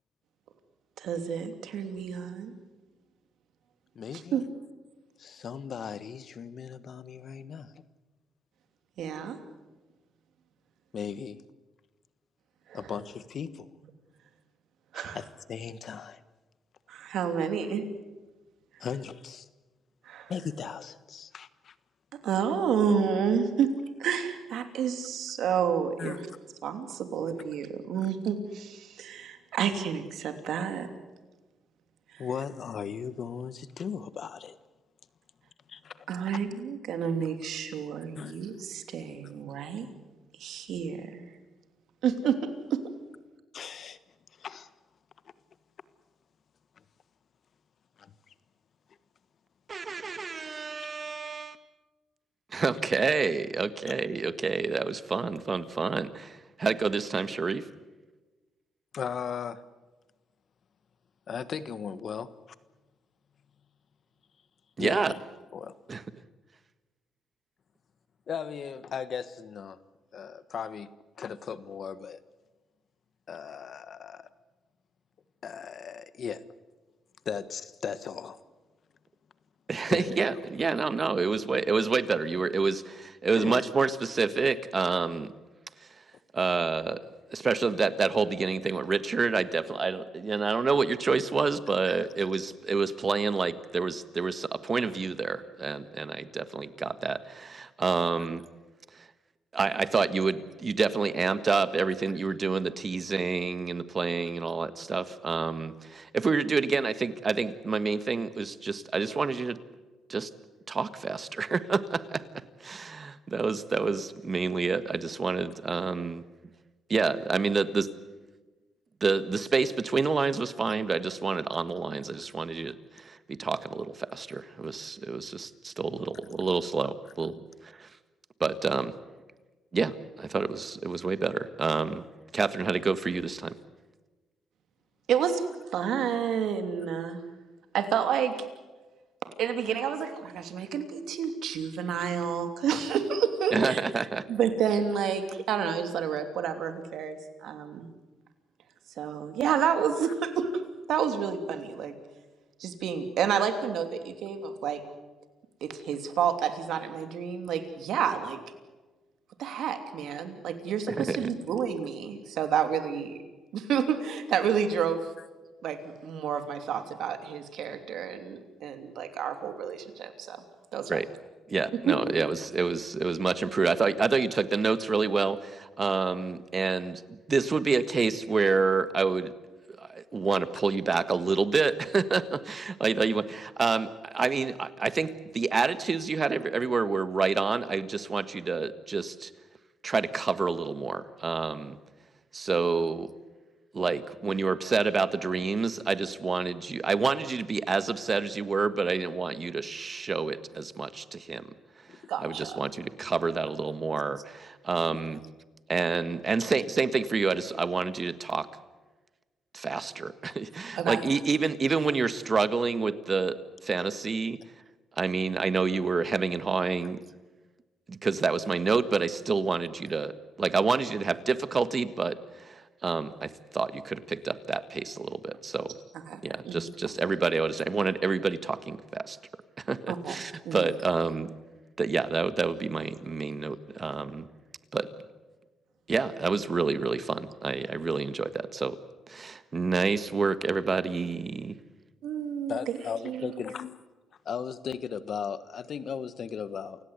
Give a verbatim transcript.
Does it turn me on? Maybe. Somebody's dreaming about me right now. Yeah? Maybe a bunch of people at the same time. How many? Hundreds. Maybe thousands. Oh, that is so irresponsible of you. I can't accept that. What are you going to do about it? I'm gonna make sure you stay right here. Okay, okay, okay. That was fun, fun, fun. How'd it go this time, Sharif? Uh, I think it went well. Yeah. Well, I mean, I guess no. Uh, probably could have put more, but uh, uh, yeah, that's that's all. yeah, yeah, no, no. It was way, it was way better. You were, it was, it was much more specific. Um, uh, especially that that whole beginning thing with Richard. I definitely, I don't, and I don't know what your choice was, but it was, it was playing like there was there was a point of view there, and and I definitely got that. Um, I, I thought you would, you definitely amped up everything that you were doing, the teasing and the playing and all that stuff. Um, if we were to do it again, I think I think my main thing was just I just wanted you to just talk faster. that was that was mainly it. I just wanted, um, yeah. I mean the the the the space between the lines was fine, but I just wanted on the lines. I just wanted you to be talking a little faster. It was it was just still a little a little slow, a little, but. Um, Yeah, I thought it was it was way better. Um, Catherine, how'd it go for you this time? It was fun. I felt like in the beginning I was like, oh my gosh, am I gonna be too juvenile? But then like, I don't know, I just let it rip, whatever, who cares? Um, so yeah, that was that was really funny. Like just being, and I like the note that you gave of like, it's his fault that he's not in my dream. Like, yeah, like what the heck, man? Like you're supposed to be wooing me. So that really that really drove like more of my thoughts about his character and and like our whole relationship. So that was Right. fun. Yeah. No. Yeah. It was. It was. It was much improved. I thought. I thought you took the notes really well. Um, and this would be a case where I would want to pull you back a little bit. I thought you would. Um, I mean, I, I think the attitudes you had every, everywhere were right on. I just want you to just try to cover a little more. Um, so, like when you were upset about the dreams, I just wanted you. I wanted you to be as upset as you were, but I didn't want you to show it as much to him. I would just Gotcha. want you to cover that a little more. Um, and and same same thing for you. I just I wanted you to talk faster. like Okay. e- even even when you're struggling with the fantasy, I mean, I know you were hemming and hawing because that was my note, but I still wanted you to like I wanted you to have difficulty, but um, I thought you could have picked up that pace a little bit. So Okay. yeah, just just everybody. I would say I wanted everybody talking faster. Okay. but um, that yeah, that would that would be my main note. Um, but yeah, that was really really fun. I I really enjoyed that. So. Nice work, everybody. Mm, I, I was thank you. thinking, I was thinking about. I think I was thinking about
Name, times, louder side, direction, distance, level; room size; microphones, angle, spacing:
voice 1, 1.0-2.5 4.3-4.4 9.0-9.4 12.7-12.8 14.9-15.2 16.9-17.8 20.1-20.3 22.2-23.7 24.0-26.2 26.6-30.9 32.1-32.2 36.1-39.9 40.4-41.2 42.0-42.4 42.7-42.8 135.1-137.2 137.7-138.5 139.4-143.8 144.3-147.9 149.0-150.6 150.9-151.9 152.6-154.8 155.6-158.4 159.4-163.2 163.5-165.0 165.6-170.4 170.7-171.0 171.9-172.0 202.1-202.6 210.8-211.0 226.1-226.6 229.9-230.1 230.4-230.7 242.0-242.8 243.0-243.4, right 7 dB, 75° right, 2.9 m, -30 dB
voice 2, 3.9-4.4 5.2-7.7 10.9-11.4 12.7-13.7 14.9-16.2 18.8-19.4 20.3-21.7 26.0-26.2 32.2-34.6 35.7-36.1 38.1-38.4 43.5-44.0 44.4-44.7 48.0-48.1 58.9-59.6 61.3-62.3 64.8-65.1 65.5-65.7 68.3-69.8 70.1-70.9 71.2-72.2 73.3-74.3 75.4-76.4 77.2-78.4 79.9-80.2 83.3-83.7 201.9-202.0 204.9-205.0 206.4-206.5 242.5-243.8 244.2-246.8, left 7 dB, 55° left, 1.4 m, -37 dB
voice 3, 49.7-51.6 52.5-57.6 64.8-65.1 65.9-66.0 79.7-85.3 86.3-87.0 87.3-98.4 99.5-109.6 110.1-110.3 110.7-112.2 112.6-116.2 116.9-117.9 119.0-127.9 128.4-128.9 129.7-132.1 132.3-133.5 143.5-144.2 160.9-161.3 170.9-171.1 171.5-179.3 179.7-189.3 189.8-191.8 192.3-193.1 193.7-201.4 202.2-205.2 205.7-208.5 209.5-213.4 213.6-214.4 215.0-217.0 217.9-225.7 226.2-229.2 229.7-231.3 231.8-234.3 234.7-234.9 235.9-238.8 239.1-241.5, right 4 dB, 35° right, 1.5 m, -28 dB
28.5 x 17.0 x 8.3 m
cardioid pair, 90°, 0 cm